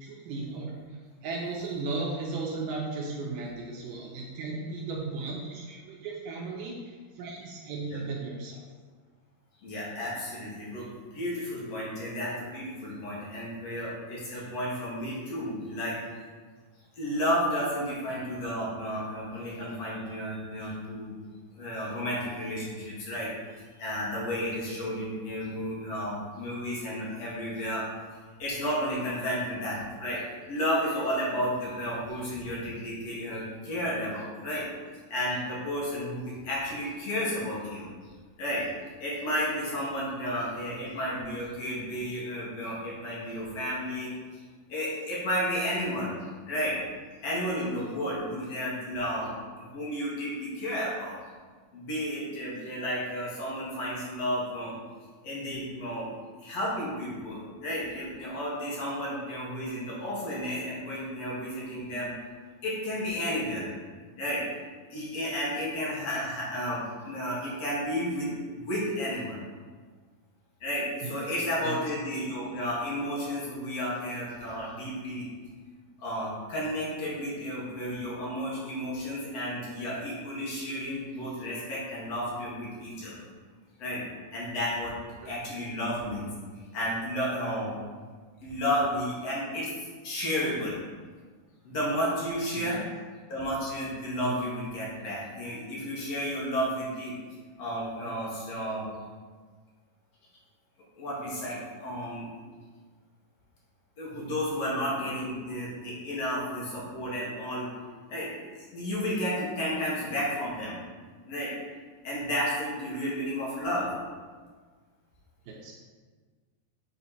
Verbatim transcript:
deeper. And also, love is also not just romantic as well. It can be the bond you share with your family, friends, and even yourself. Yeah, absolutely, bro. Beautiful point. Uh, That's a beautiful point, and uh, it's a point from me too. Like, love doesn't define to the uh, uh, only confined uh, you know, to uh, romantic relationships, right? Uh, the way it is showed in uh, mo- uh, movies and everywhere, it's not only confined to that, right? Love is all about the uh, person you're deeply ca- uh, cared about, right? And the person who actually cares about you, right? It might be someone, uh, it might be your kid, be uh, uh, it might be your family, it, it might be anyone, right? Anyone in the world who uh, uh, whom you deeply care about, be it uh, like uh, someone finds love uh, in the uh, helping people, right? If, you know, or the someone, you know, who is in the orphanage and going, you know, visiting them. It can be anywhere, right? I- and it can ha- ha- um, uh, it can be with with anyone, right? So it's about the, Yes. the your uh, emotions. We are uh, uh, deeply uh, connected with your, with your emo- emotions, and we are equally sharing both respect and love to, with each other, right? And that what actually love means. And lo- uh, love, and it's shareable. The much you share, the much uh, the love you will get back. Eh, if you share your love with the uh, uh, so what we say, um who- those who are not getting uh, e- enough uh, support and all, right? You will get ten times back from them, right? And that's the real meaning of love. Yes.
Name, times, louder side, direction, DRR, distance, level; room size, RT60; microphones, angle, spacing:
voice 1, 0.0-0.8 1.2-8.6 71.0-71.1 71.6-71.8 85.2-85.3 92.6-92.8 94.2-94.3 115.5-115.7, right 3 dB, 80° right, -2 dB, 2.0 m, -35 dB
voice 2, 9.6-16.0 17.0-21.1 21.6-27.8 28.4-34.7 35.1-37.9 38.4-38.7 39.0-44.1 44.7-46.1 46.4-46.8 47.2-51.2 51.7-54.7 55.2-56.1 56.4-62.1 62.6-63.6 64.2-64.4 64.9-69.4 70.6-75.2 76.0-83.1 83.8-84.0 84.3-84.9 85.3-86.3 86.7-87.8 88.4-90.8 91.6-92.8 93.3-97.1 97.6-98.9 101.0-102.3 104.0-107.7 108.1-108.3 108.6-110.8 111.3-111.5 112.0-113.9, equal, 50° left, -7 dB, 2.2 m, -32 dB
7.8 x 4.2 x 4.2 m, 1.5 s
omnidirectional pair, 4.6 m